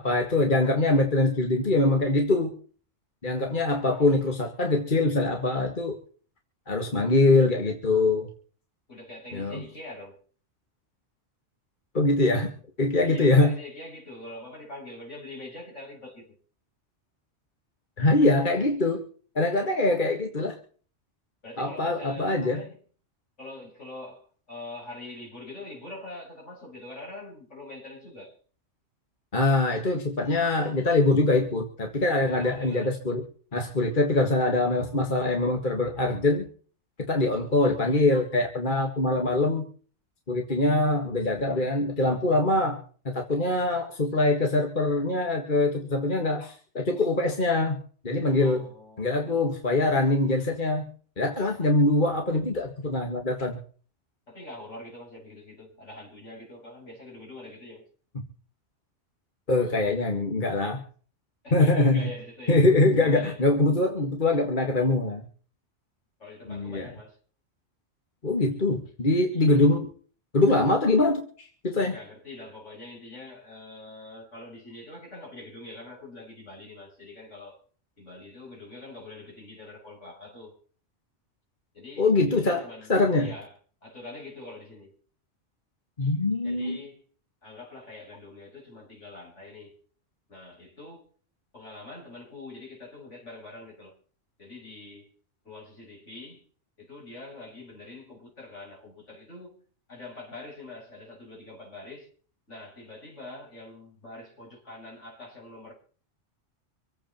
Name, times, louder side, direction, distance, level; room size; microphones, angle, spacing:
voice 1, 0.0-2.5 3.2-6.0 6.7-8.3 9.3-9.6 11.9-12.5 12.8-13.6 18.0-19.0 19.4-20.6 21.6-22.6 29.3-33.2 33.5-36.5 37.0-39.7 40.3-42.8 43.1-48.7 49.0-50.8 51.2-53.6 59.5-60.8 61.5-62.1 62.5-65.2 66.5-66.9 68.2-69.9 70.3-72.0 82.0-83.3 86.0-86.8, left 2 dB, 40° left, 2.1 m, -23 dB
voice 2, 8.9-10.2 13.0-16.4 21.4-22.8 23.4-28.4 32.2-32.9 48.4-49.4 54.3-57.8 61.4-62.6 63.0-63.4 66.2-67.2 69.3-69.6 71.8-77.6 78.0-80.6 81.7-83.5 83.8-84.9 86.4-87.0 87.4-89.8 90.3-91.1 91.5-93.9 94.4-95.2 95.4-96.4 96.8-99.6 99.9-102.1 102.5-105.8, left 2 dB, 70° left, 7.8 m, -44 dB
26.0 x 9.0 x 4.5 m
omnidirectional pair, 1.3 m